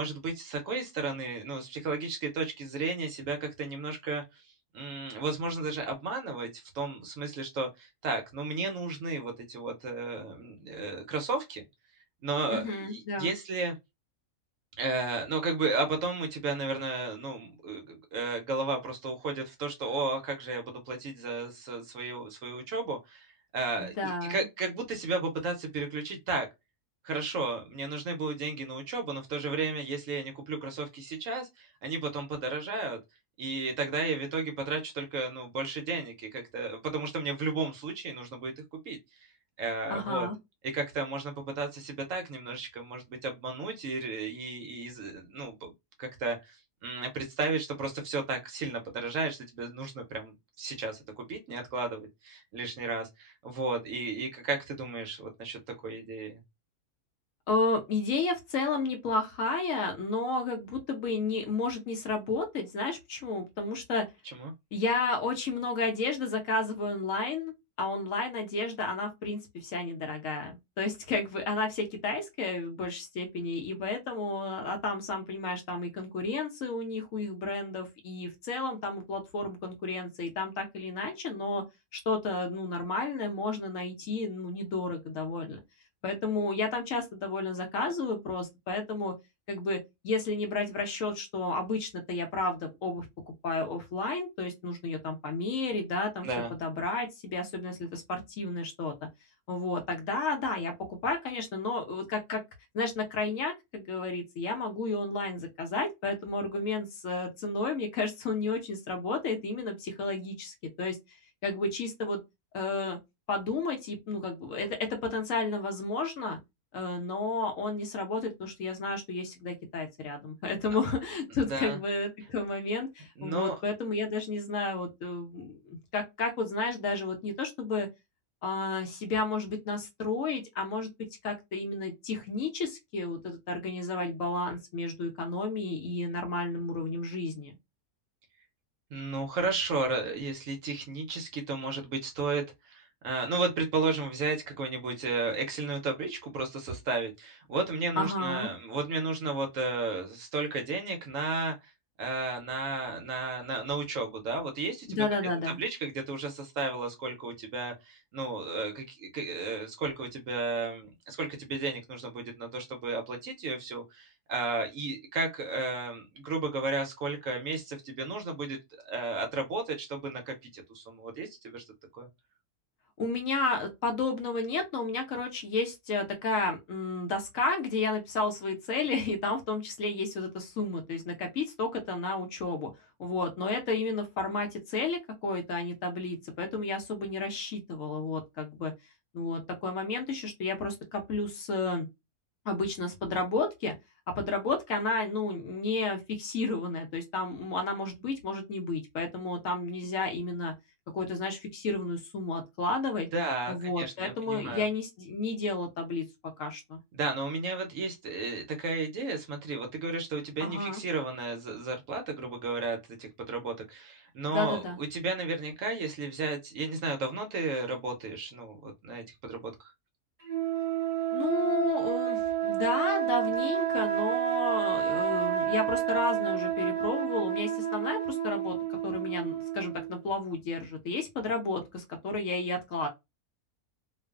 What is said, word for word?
Может быть, с такой стороны, ну, с психологической точки зрения себя как-то немножко, м, возможно, даже обманывать в том смысле, что так, ну, мне нужны вот эти вот, э, м, э, кроссовки, но Мгм. е Да. если, э, ну, как бы, а потом у тебя, наверное, ну, э, г э, голова просто уходит в то, что: "О, а как же я буду платить за с свою свою учебу?" Э, и и Да. как как будто себя попытаться переключить так: хорошо, мне нужны будут деньги на учебу, но в то же время, если я не куплю кроссовки сейчас, они потом подорожают, и тогда я в итоге потрачу только, ну, больше денег, и как-то потому что мне в любом случае нужно будет их купить. Э, вот. Ага. И как-то можно попытаться себя так немножечко, может быть, обмануть и р и и з ну, п как-то, м, представить, что просто всё так сильно подорожает, что тебе нужно прям сейчас это купить, не откладывать лишний раз. Вот. И и к как ты думаешь вот насчет такой идеи? Э, идея в целом неплохая, но как будто бы не может не сработать. Знаешь почему? Потому что Почему? я очень много одежды заказываю онлайн, а онлайн-одежда, она, в принципе, вся недорогая. То есть, как бы, она вся китайская в большей степени, и поэтому, а там, сам понимаешь, там и конкуренция у них, у их брендов, и в целом там у платформ конкуренция, и там так или иначе, но что-то, ну, нормальное можно найти, ну, недорого довольно. Поэтому я там часто довольно заказываю просто, поэтому, как бы, если не брать в расчет, что обычно-то я, правда, обувь покупаю оффлайн, то есть нужно ее там померить, да, там всё Да. подобрать себе, особенно если это спортивное что-то. Вот, тогда да, я покупаю, конечно, но вот как как, знаешь, на крайняк, как говорится, я могу и онлайн заказать, поэтому аргумент с ценой, мне кажется, он не очень сработает именно психологически. То есть, как бы, чисто вот, э, подумать и, ну, как бы, это это потенциально возможно, э, но он не сработает, потому что я знаю, что есть всегда китайцы рядом. А, Поэтому тут, как да. бы, такой момент. Вот, Но поэтому я даже не знаю, вот, м, как как вот, знаешь, даже вот не то чтобы, а, себя, может быть, настроить, а может быть, как-то именно технически вот этот организовать баланс между экономией и нормальным уровнем жизни. Ну, хорошо, ра если технически, то, может быть, стоит, э, ну, вот, предположим, взять какую-нибудь, э, эксельную табличку, просто составить. Вот мне Ага. нужно вот мне нужно вот, э, столько денег на, э, на на на на учебу, да. Вот есть у тебя какая-то Да-да-да-да. табличка, где ты уже составила, сколько у тебя, ну, э, каки к э, сколько у тебя, м, сколько тебе денег нужно будет на то, чтобы оплатить ее всю, а, и как, э, грубо говоря, сколько месяцев тебе нужно будет, э, отработать, чтобы накопить эту сумму? Вот есть у тебя что-то такое? У меня подобного нет, но у меня, короче, есть, э, такая, м, доска, где я написала свои цели, и там в том числе есть вот эта сумма, то есть накопить столько-то на учебу. Вот, но это именно в формате цели какой-то, а не таблицы, поэтому я особо не рассчитывала. Вот, как бы, вот такой момент еще, что я просто коплю с обычно с подработки, а подработка, она, ну, не фиксированная, то есть там, м, она может быть, может не быть, поэтому там нельзя именно какую-то, знаешь, фиксированную сумму откладывать. Да, Вот, конечно, я поэтому я понимаю. не сд не делала таблицу пока что. Да, но у меня вот есть, э, такая идея. Смотри, вот ты говоришь, что у тебя не Ага. фиксированная за зарплата, грубо говоря, от этих подработок, но Да-да-да. у тебя наверняка, если взять я не знаю, давно ты работаешь, ну, вот на этих подработках? Ну, э, да, давненько, но, э, я просто разные уже перепробовала. У меня есть основная просто работа, которая меня, н скажем так, на плаву держит, и есть подработка, с которой я и отклад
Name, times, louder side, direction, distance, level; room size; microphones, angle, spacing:
voice 1, 0.0-4.5 4.7-11.6 12.2-13.8 14.8-26.5 27.0-33.0 33.4-38.5 38.9-39.0 39.6-40.3 40.6-45.7 46.0-50.3 50.6-56.4 64.3-64.5 96.2-96.5 121.5-121.8 123.2-123.6 138.9-151.7 152.0-155.0 155.4-168.6 168.8-171.6 171.9-172.1 203.1-204.7 206.9-219.7, right 3 dB, 65° right, 0.9 m, -33 dB
voice 2, 12.5-13.3 23.8-24.4 39.9-40.3 57.5-64.1 64.7-81.6 81.9-85.6 86.0-89.1 89.5-98.9 99.5-102.4 102.7-112.2 112.5-113.0 113.3-116.4 116.7-127.9 128.4-130.9 131.2-137.6 148.0-148.5 154.9-155.6 173.0-182.7 183.0-188.7 189.1-191.9 192.5-193.7 194.2-200.5 200.9-203.1 203.5-206.0 206.4-206.8 210.4-210.8 214.3-214.8 221.1-228.6 228.8-232.9, left 3 dB, 70° left, 0.9 m, -32 dB
sound 1, 220.3-230.0, right 11 dB, 40° right, 0.5 m, -30 dB
2.5 x 2.3 x 2.3 m
omnidirectional pair, 1.6 m